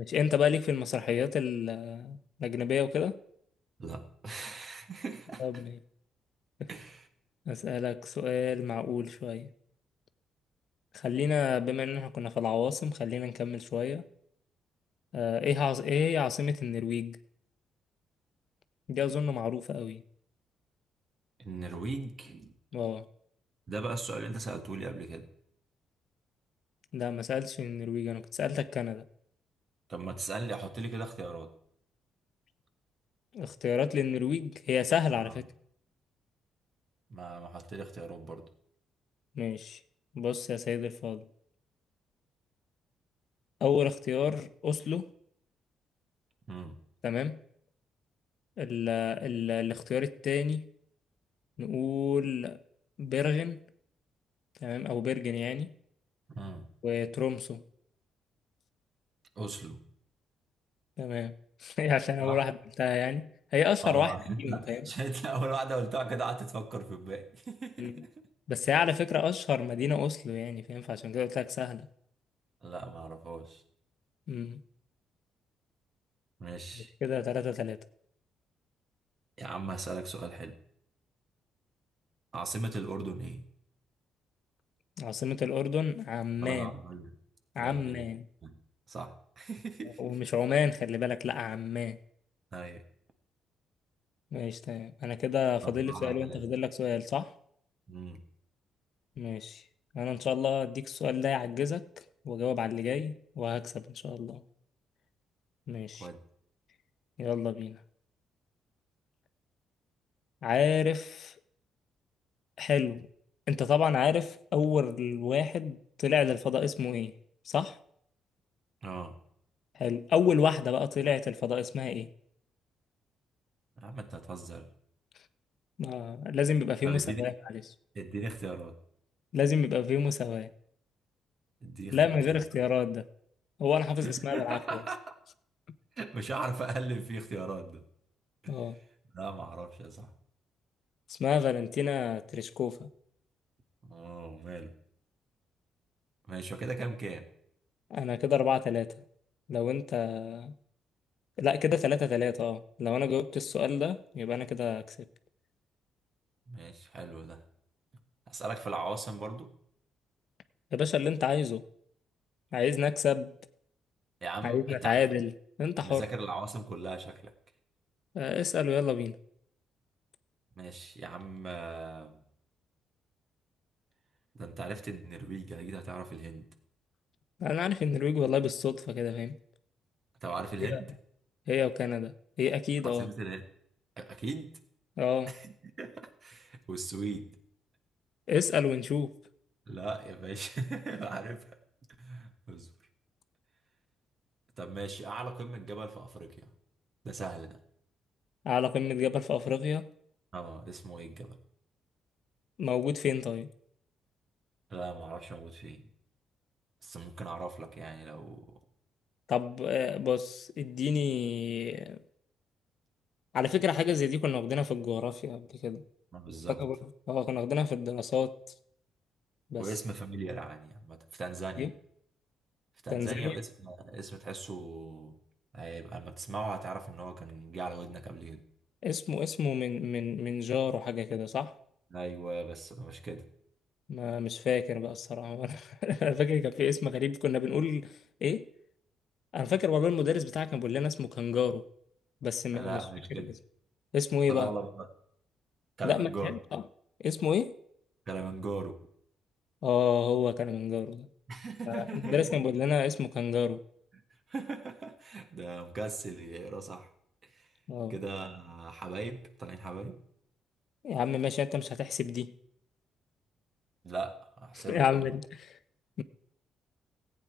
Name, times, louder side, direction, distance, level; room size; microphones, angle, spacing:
voice 1, 0.0-3.2 5.4-5.8 6.6-6.7 7.5-9.5 10.9-14.0 15.1-17.2 18.9-20.0 22.7-23.0 26.9-29.0 33.3-35.4 39.4-39.8 40.1-41.2 43.6-45.1 47.0-47.4 48.6-50.7 51.6-52.6 53.0-53.6 54.6-55.7 56.8-57.6 61.0-61.3 61.6-64.1 64.4-64.8 67.8-68.0 68.5-71.9 74.3-74.6 77.0-77.8 85.0-86.7 87.6-88.2 90.0-92.0 94.3-97.3 99.2-99.6 99.9-101.8 102.2-104.4 105.7-106.1 107.2-107.8 110.4-111.3 112.6-113.1 113.5-117.1 117.5-117.8 119.7-122.1 125.8-127.3 129.3-130.5 131.9-133.1 133.6-134.6 138.5-138.8 141.1-142.9 147.9-148.9 149.5-150.5 151.4-155.0 160.7-161.6 162.5-163.3 164.4-165.3 165.6-166.1 168.1-169.1 177.4-179.4 180.6-180.8 181.5-183.1 185.0-185.3 188.3-189.1 198.4-199.9 202.6-203.5 209.3-212.0 213.3-215.8 216.6-218.4 219.5-219.6 221.6-221.7 222.9-223.4 228.8-231.5 233.9-237.9 238.2-238.5 239.3-241.6 242.2-242.8 243.9-244.5 245.8-246.6 247.0-247.5 249.6-251.1 251.6-253.6 257.7-257.9 260.8-262.3 264.6-265.6 266.0-266.1, left 8 dB, 65° left, 0.7 m, -30 dB
voice 2, 3.8-5.5 6.7-7.1 21.4-22.5 23.7-25.3 29.9-31.5 35.2-35.4 37.1-38.5 46.5-46.8 56.3-56.7 59.4-59.8 62.2-62.4 63.8-68.1 72.6-73.6 76.4-76.9 79.4-80.6 82.3-83.4 86.4-87.1 87.6-88.0 88.4-88.6 88.9-90.2 92.5-92.8 95.6-96.4 97.9-98.2 106.0-106.2 118.8-119.2 123.8-124.7 126.8-127.2 127.9-128.7 131.6-132.3 134.0-135.1 136.0-137.8 138.4-138.6 139.1-140.1 143.8-144.7 146.3-147.3 156.5-157.4 158.3-159.5 164.2-165.0 165.8-167.3 170.6-172.2 174.3-176.5 180.2-180.9 182.8-183.4 184.0-184.6 185.3-187.3 189.7-191.5 192.0-192.7 194.6-196.5 197.0-197.6 200.3-201.4 204.7-205.9 206.8-208.6 216.1-216.6 219.6-221.7 222.8-225.2 225.5-228.4 231.9-233.2 242.5-243.3 244.3-244.9 245.8-246.3 248.1-248.7 251.3-252.4 254.3-256.9 257.2-257.5 257.9-260.0 263.8-265.1, right 3 dB, 45° right, 1.5 m, -39 dB
14.5 x 8.7 x 4.7 m
cardioid pair, 90°, 0 cm